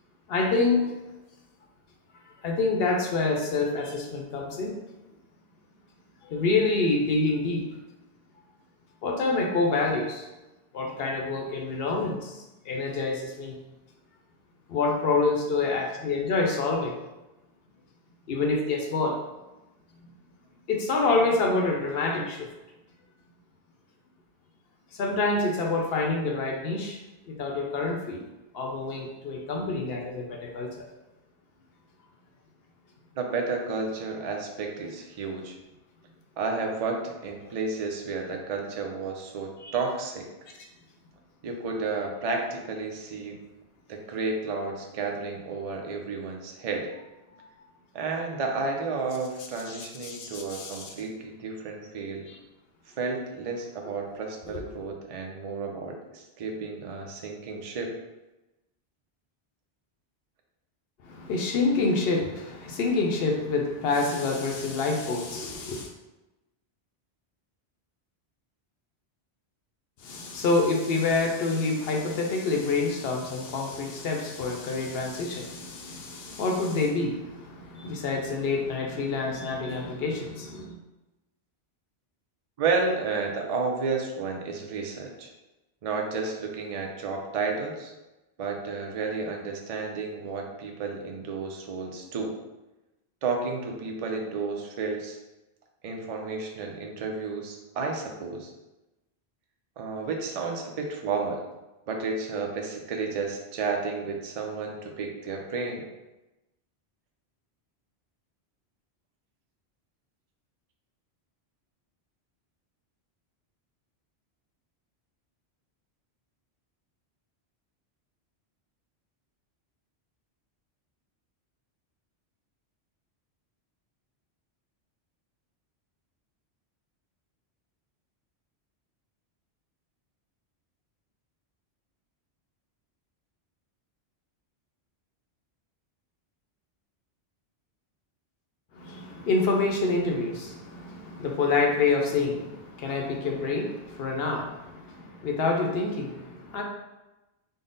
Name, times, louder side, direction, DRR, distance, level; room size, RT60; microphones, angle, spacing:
voice 1, 0.3-0.9 2.4-4.7 6.2-7.7 9.0-10.3 10.7-13.6 14.7-16.9 18.3-19.2 20.0-20.1 20.7-22.5 24.9-27.0 27.3-28.2 28.5-30.8 39.6-39.7 47.4-47.5 49.7-50.9 52.3-52.4 61.0-65.9 70.0-80.8 138.7-146.6, left 3 dB, 70° left, 1 dB, 0.8 m, -27 dB
voice 2, 33.2-35.6 36.4-40.3 41.4-43.4 43.9-46.9 47.9-52.3 52.9-57.9 82.6-85.3 85.8-87.9 88.4-92.4 93.2-95.2 95.8-98.5 99.8-101.4 101.9-105.8, right 4 dB, 45° right, 1 dB, 0.5 m, -32 dB
3.7 x 2.1 x 3.8 m, 1.0 s
omnidirectional pair, 1.1 m